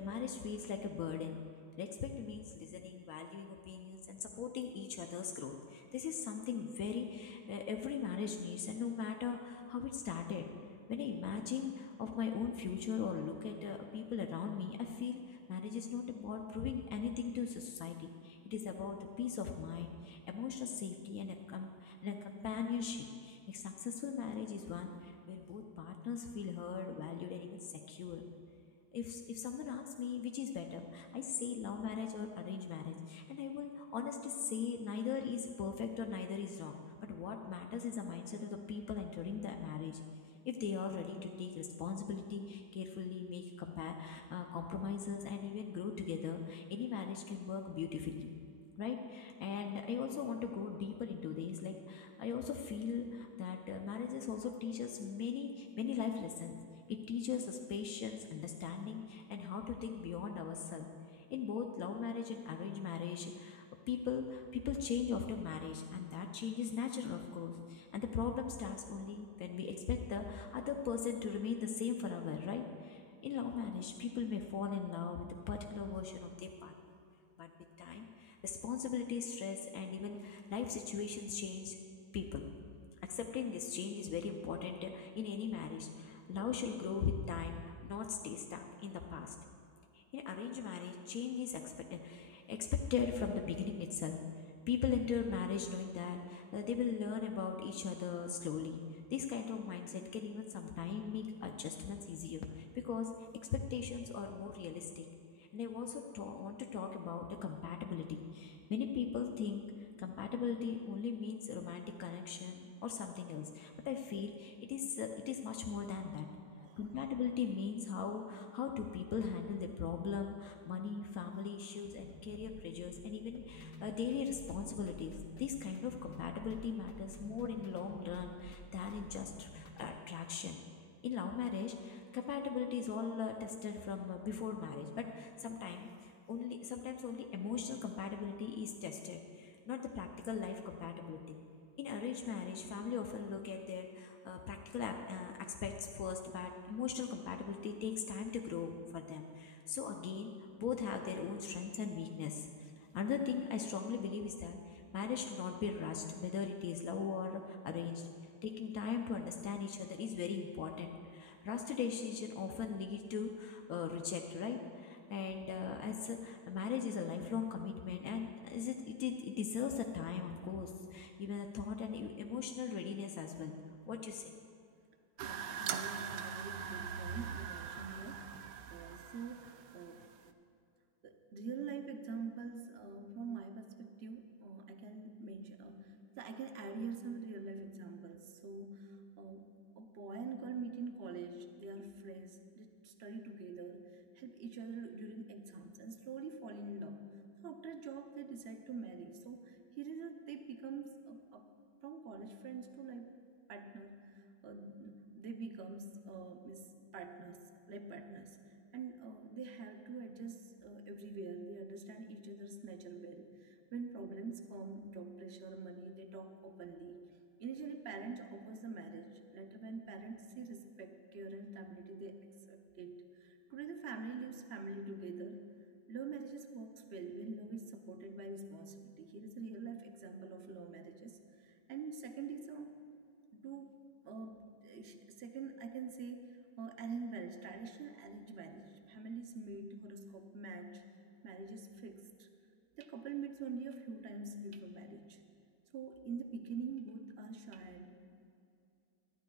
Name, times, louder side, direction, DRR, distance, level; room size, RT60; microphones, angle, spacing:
voice 1, 0.0-1.4 1.8-10.5 10.9-28.2 28.9-40.0 40.5-48.4 48.8-56.6 56.9-76.7 77.4-81.8 82.1-82.5 83.0-89.3 89.9-105.1 105.4-116.3 116.8-130.6 131.0-141.4 141.8-158.1 158.4-173.6 173.9-174.3, left 7 dB, 65° left, 3 dB, 0.9 m, -40 dB
sound 1, 121.8-129.9, left 1 dB, 45° left, 1.3 m, -53 dB
voice 2, 175.2-180.0 181.0-197.0 197.4-201.5 201.8-203.1 203.5-208.4 208.7-217.0 217.4-222.2 222.5-225.6 225.9-232.7 233.3-233.7 234.0-236.3 236.6-240.8 241.2-242.3 242.8-245.2 245.7-247.8, right 4 dB, 60° right, 6 dB, 0.7 m, -46 dB
sound 2, 175.2-180.3, right 8 dB, 75° right, 1.1 m, -42 dB
19.5 x 12.5 x 2.3 m, 2.5 s
omnidirectional pair, 2.0 m